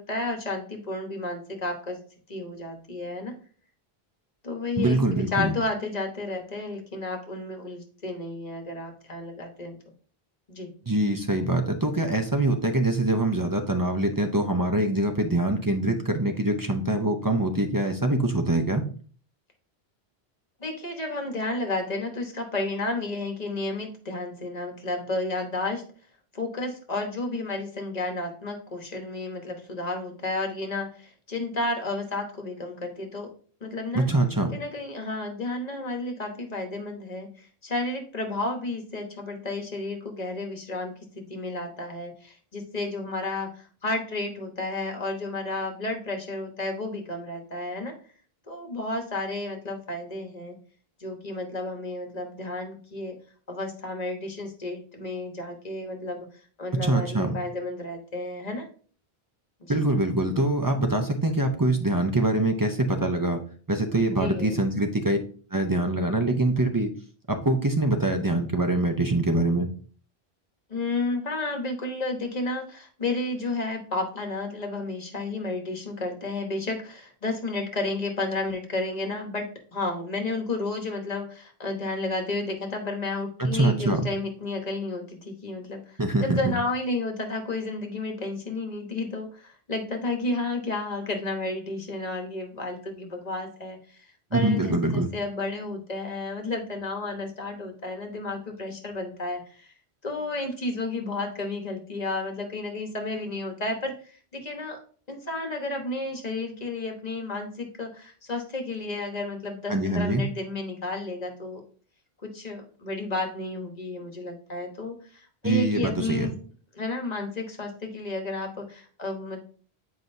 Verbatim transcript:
लगता है और शांतिपूर्ण भी मानसिक आपका स्थिति हो जाती है, है ना? तो वही है, बिल्कुल, ऐसे विचार बिल्कुल। तो आते-जाते रहते हैं, लेकिन आप उनमें उलझते नहीं हैं, अगर आप ध्यान लगाते हैं तो। जी। जी, सही बात है। तो क्या ऐसा भी होता है कि जैसे जब हम ज़्यादा तनाव लेते हैं, तो हमारा एक जगह पे ध्यान केंद्रित करने की जो क्षमता है, वो कम होती है क्या? ऐसा भी कुछ होता है क्या? देखिए, जब हम ध्यान लगाते हैं ना, तो इसका परिणाम ये है कि नियमित ध्यान से ना मतलब याददाश्त, फ़ोकस और जो भी हमारी संज्ञानात्मक कौशल में मतलब सुधार होता है और ये ना चिंता और अवसाद को भी कम करती है। तो मतलब ना अच्छा, अच्छा। कहीं न कहीं हाँ, ध्यान ना हमारे लिए काफ़ी फ़ायदेमंद है। शारीरिक प्रभाव भी इससे अच्छा पड़ता है, शरीर को गहरे विश्राम की स्थिति में लाता है, जिससे जो हमारा हार्ट रेट होता है और जो हमारा ब्लड प्रेशर होता है, वो भी कम रहता है, है ना? तो बहुत सारे मतलब फ़ायदे हैं, जो कि मतलब हमें मतलब ध्यान की अवस्था मेडिटेशन स्टेट में जाके मतलब मतलब अच्छा, हमारे अच्छा। लिए फ़ायदेमंद रहते हैं, है ना? जी। बिल्कुल, बिल्कुल। तो आप बता सकते हैं कि आपको इस ध्यान के बारे में कैसे पता लगा? वैसे तो ये भारतीय जी। संस्कृति का ही है ध्यान लगाना, लेकिन फिर भी आपको किसने बताया ध्यान के बारे में, मेडिटेशन के बारे में? उम, हाँ, बिल्कुल देखिए ना, मेरे जो है पापा ना मतलब हमेशा ही मेडिटेशन करते हैं, बेशक दस मिनट करेंगे, पंद्रह मिनट करेंगे ना, बट हाँ, मैंने उनको रोज़ मतलब अ, ध्यान लगाते हुए देखा था, पर मैं उठी अच्छा, नहीं थी, अच्छा। उस टाइम इतनी अकल नहीं होती थी कि मतलब जब तनाव ही नहीं होता था, कोई ज़िंदगी में टेंशन ही नहीं थी, तो लगता था कि हाँ, क्या करना मेडिटेशन और ये फालतू की बकवास है। हुँ, हुँ। पर बिल्कुल, बिल्कुल। जैसे-जैसे अब बड़े होते हैं, मतलब तनाव आना स्टार्ट होता है ना, दिमाग पे प्रेशर बनता है, तो इन चीज़ों की बहुत कमी खलती है और मतलब कहीं न कहीं समय भी नहीं होता है। पर देखिए ना, इंसान अगर अपने शरीर के लिए, अपनी मानसिक स्वास्थ्य के लिए अगर मतलब हाँ जी, हाँ दस पंद्रह जी। मिनट दिन में निकाल लेगा, तो कुछ बड़ी बात नहीं होगी, ये मुझे लगता है। तो जी, वही है ये कि बात तो सही है। अपनी है ना, मानसिक स्वास्थ्य के लिए अगर आप अ, मत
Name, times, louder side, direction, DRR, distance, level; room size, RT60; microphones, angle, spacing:
voice 1, 0.0-2.0 2.3-3.3 4.4-9.8 10.5-10.7 20.6-25.8 26.3-33.3 33.6-34.1 34.5-47.9 48.5-50.6 51.0-53.2 53.5-56.3 56.6-58.7 59.6-59.9 64.1-64.6 70.7-94.0 94.3-99.7 100.0-104.8 105.1-111.6 112.2-116.3 116.7-119.4, left 2 dB, 40° left, 3 dB, 1.2 m, -32 dB
voice 2, 4.8-5.5 10.9-18.8 33.9-34.5 56.8-57.4 59.7-63.4 63.7-65.2 65.5-66.9 67.3-69.7 83.4-84.1 86.0-86.5 94.3-95.1 109.7-110.2 115.4-116.3, right 2 dB, 25° right, 5 dB, 0.5 m, -24 dB
7.5 x 4.8 x 2.6 m, 0.42 s
omnidirectional pair, 1.1 m